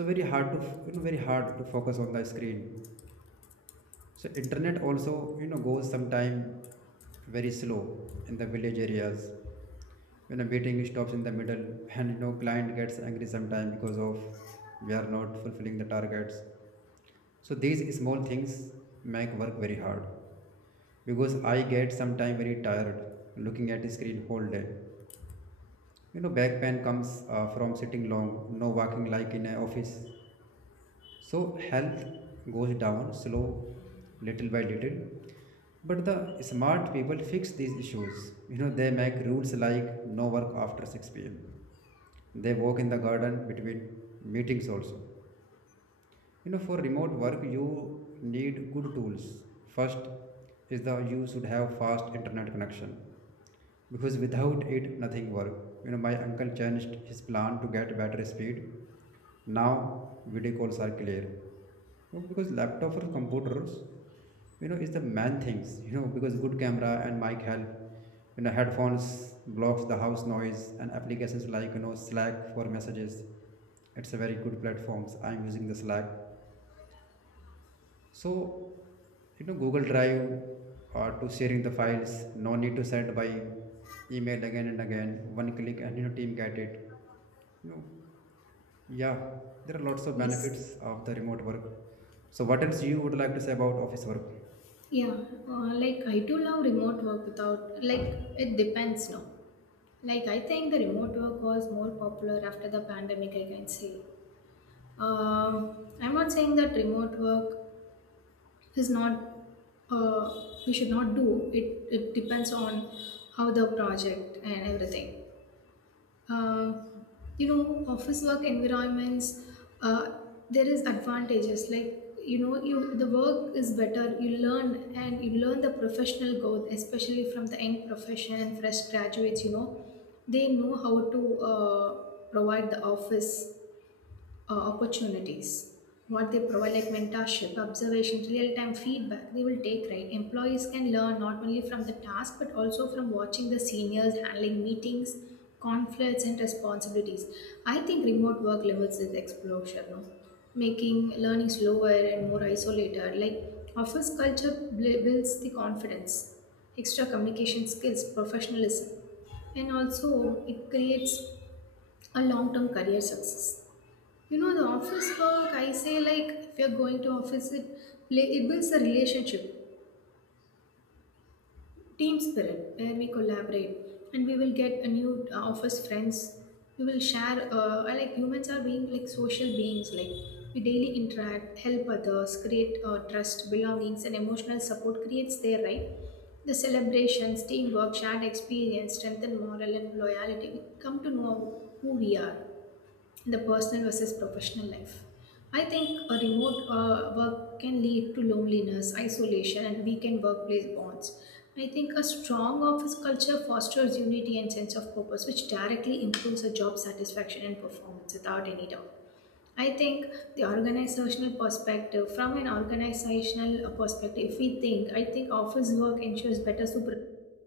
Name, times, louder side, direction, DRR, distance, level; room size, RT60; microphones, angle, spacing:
voice 1, 0.0-2.7 4.2-6.5 7.3-7.9 8.3-9.3 10.3-14.2 14.8-16.4 17.5-18.6 19.0-20.1 21.1-23.0 23.4-24.7 26.1-30.0 31.3-32.0 32.5-33.6 34.2-35.0 35.8-40.9 41.1-41.4 42.3-43.9 44.2-45.0 46.4-47.9 48.2-49.3 49.7-50.0 50.7-53.0 53.9-55.5 55.8-58.6 59.5-59.9 60.3-61.3 62.1-63.8 64.6-67.7 68.4-73.1 74.0-76.1 78.1-78.5 79.4-80.4 80.9-83.6 84.1-86.7 87.6-87.9 88.9-89.2 89.6-91.6 92.3-94.2, right 2 dB, 40° right, 9 dB, 0.7 m, -32 dB
voice 2, 14.6-14.9 38.0-38.1 83.9-84.0 90.2-90.3 94.9-99.2 100.0-104.0 105.0-105.6 106.0-107.4 108.8-109.2 109.9-115.1 116.3-116.8 117.4-119.3 119.8-120.1 120.5-121.9 122.2-129.7 130.3-132.0 132.3-133.4 134.5-135.6 136.1-145.1 145.6-150.0 150.5-153.3 153.8-156.2 156.8-158.8 159.3-161.2 162.1-163.5 164.3-167.6 168.1-169.4 172.0-173.7 174.1-176.3 176.8-185.8 186.4-191.5 191.8-192.4 193.3-194.8 195.5-208.8 209.6-216.9, left 3 dB, 70° left, 9 dB, 0.7 m, -29 dB
7.3 x 5.6 x 6.9 m, 1.3 s
head